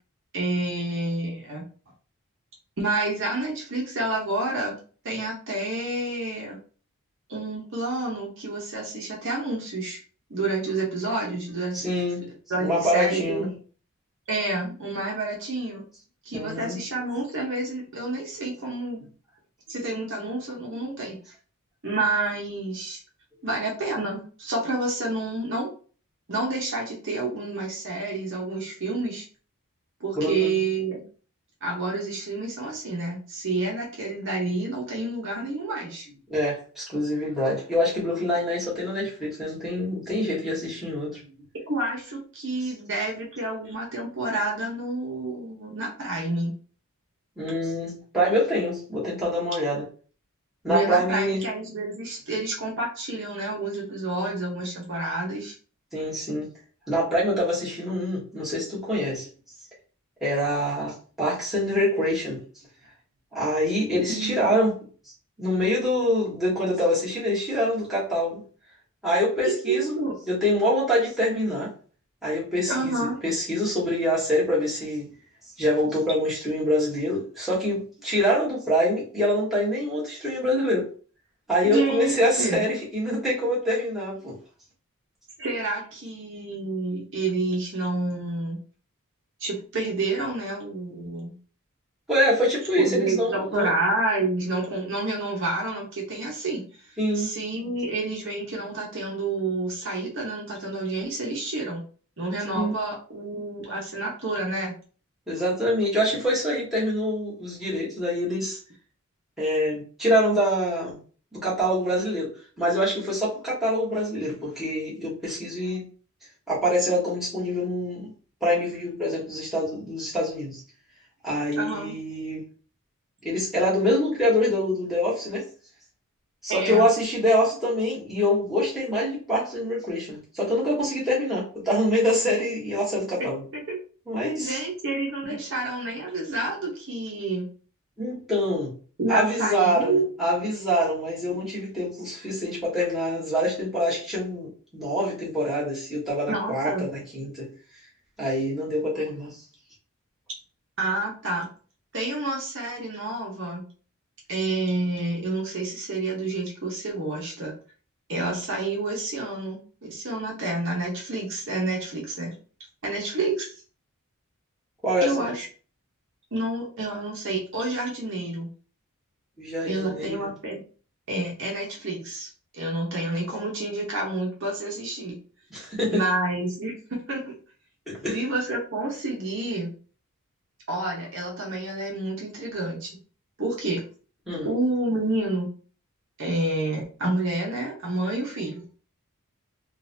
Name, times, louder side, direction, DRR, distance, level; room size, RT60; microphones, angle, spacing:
voice 1, 0.3-1.7 2.8-4.8 5.0-6.6 7.3-10.0 10.3-11.9 12.5-13.5 14.3-15.8 16.2-19.0 19.7-21.2 21.8-23.0 23.4-25.7 26.3-29.2 30.0-31.0 31.6-36.1 41.7-46.5 50.7-55.5 64.1-64.5 69.4-70.2 72.7-73.2 81.6-82.6 85.4-88.6 89.4-91.4 92.8-96.7 97.1-101.8 102.2-104.8 121.6-121.9 126.5-126.8 133.2-133.3 133.5-133.8 134.4-137.5 139.0-140.1 146.3-146.8 150.8-151.5 151.9-153.7 154.3-157.5 158.1-162.3 162.8-163.5 165.0-165.5 166.3-168.5 169.7-170.6 171.1-172.3 172.5-175.2 175.9-177.3 178.1-179.7 180.7-182.9 183.4-183.8 184.4-185.5 186.2-188.6, right 2 dB, 55° right, -2 dB, 0.9 m, -29 dB
voice 2, 11.7-12.2 12.6-13.5 16.3-16.8 20.7-20.8 30.1-30.6 36.3-41.3 47.4-49.8 50.6-51.4 55.9-56.5 56.9-59.3 60.2-62.4 63.3-64.7 65.4-68.4 69.0-69.9 70.2-71.7 72.2-75.1 75.6-80.9 81.5-84.4 92.1-93.7 97.0-97.3 102.5-102.7 105.3-108.6 109.4-111.0 111.3-112.3 112.6-115.9 116.5-118.1 118.4-120.6 121.2-122.4 123.2-125.5 126.4-133.4 134.1-134.6 135.3-135.4 138.0-138.8 139.1-147.5 148.2-149.4 164.8-165.3 169.4-170.3 175.5-176.1 177.9-178.2 184.3-184.5, equal, ahead, -7 dB, 1.6 m, -25 dB
3.8 x 2.4 x 2.7 m, 0.39 s
head